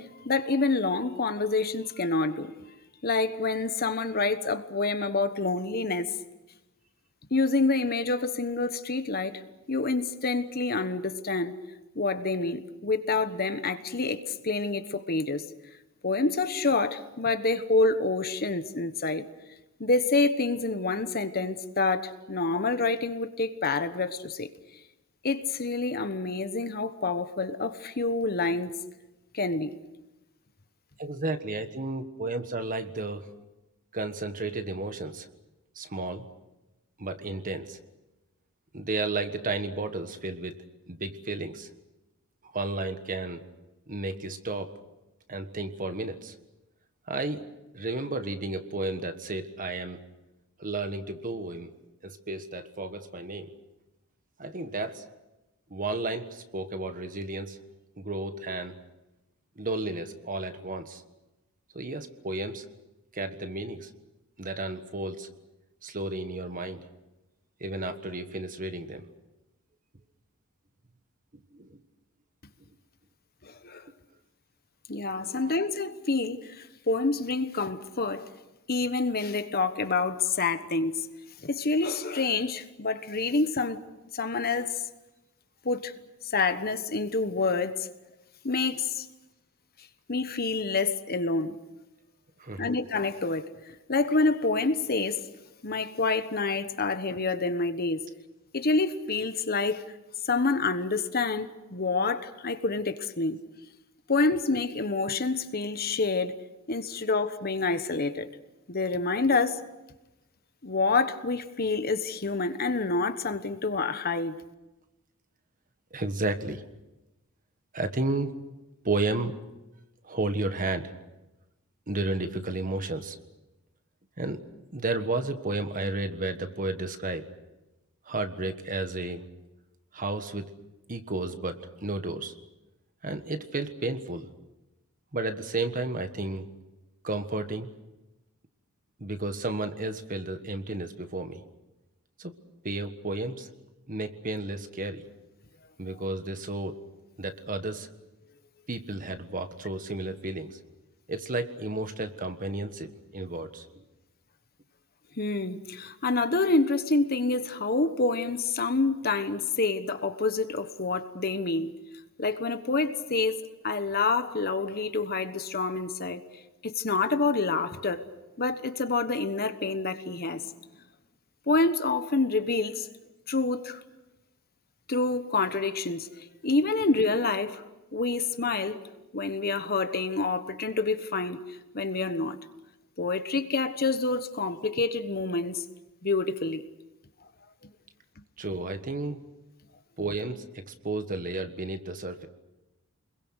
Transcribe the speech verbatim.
that even long conversations cannot do. Like when someone writes a poem about loneliness, using the image of a single streetlight, you instantly understand what they mean without them actually explaining it for pages. Poems are short, but they hold oceans inside. They say things in one sentence that normal writing would take paragraphs to say. It's really amazing how powerful a few lines can be. Exactly. I think poems are like the concentrated emotions, small but intense. They are like the tiny bottles filled with big feelings. One line can make you stop and think for minutes. I remember reading a poem that said, I am learning to bloom in space that forgets my name. I think that's one line spoke about resilience, growth, and loneliness all at once. So, yes, poems carry the meanings that unfolds slowly in your mind even after you finish reading them. Yeah, sometimes I feel poems bring comfort even when they talk about sad things. It's really strange, but reading some someone else put sadness into words makes me feel less alone and I connect to it. Like when a poem says, my quiet nights are heavier than my days, it really feels like someone understand what I couldn't explain. Poems make emotions feel shared instead of being isolated. They remind us what we feel is human and not something to hide. Exactly. I think poem hold your hand during difficult emotions. And there was a poem I read where the poet described heartbreak as a house with echoes but no doors. And it felt painful, but at the same time, I think comforting because someone else felt the emptiness before me. So, po- poems make pain less scary because they show that others people had walked through similar feelings. It's like emotional companionship in words. Hmm. Another interesting thing is how poems sometimes say the opposite of what they mean. Like when a poet says, I laugh loudly to hide the storm inside, it's not about laughter, but it's about the inner pain that he has. Poems often reveals truth through contradictions. Even in real life, we smile when we are hurting or pretend to be fine when we are not. Poetry captures those complicated moments beautifully. True, I think poems expose the layer beneath the surface.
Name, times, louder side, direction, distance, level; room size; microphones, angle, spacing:
voice 1, 0.0-2.5 3.0-6.1 7.3-9.4 9.7-11.5 11.9-15.4 16.0-19.2 19.8-24.5 25.2-28.7 29.3-29.8 73.4-73.9 74.9-78.2 78.7-81.1 81.4-83.8 84.1-84.8 85.6-85.9 86.3-87.9 88.4-89.0 90.1-91.6 92.6-93.5 93.9-95.2 95.6-98.1 98.5-99.8 100.3-103.4 104.1-106.3 106.7-108.3 108.7-109.6 110.6-114.4 155.2-161.7 162.2-163.4 163.6-166.2 166.6-168.0 168.4-170.5 171.5-172.9 173.3-173.8 174.9-177.6 177.9-178.8 179.1-181.4 181.7-182.4 183.0-185.6 186.0-186.6, left 3 dB, 45° left, 1.2 m, -27 dB
voice 2, 31.0-33.3 33.9-35.3 35.7-36.2 37.0-37.8 38.7-40.6 40.9-41.7 42.4-43.4 43.9-44.7 45.3-46.3 47.1-47.5 47.7-50.0 50.6-51.8 52.0-53.5 54.4-55.0 55.7-57.6 57.9-58.7 59.6-61.0 61.7-62.7 63.1-63.9 64.4-65.3 65.8-66.9 67.6-69.1 71.5-71.8 75.3-75.5 92.4-92.7 115.9-116.6 117.7-118.3 118.8-119.3 120.0-120.9 121.9-123.2 124.2-124.4 124.7-127.2 128.0-129.2 129.9-130.5 130.9-132.3 133.0-134.3 135.1-136.5 137.0-137.7 139.0-141.4 142.2-142.4 142.6-143.5 143.9-145.0 145.8-146.7 147.2-147.9 148.7-150.6 151.1-153.8 188.4-189.2 190.0-192.3, right 2 dB, 40° right, 1.5 m, -32 dB
29.5 x 22.0 x 6.5 m
head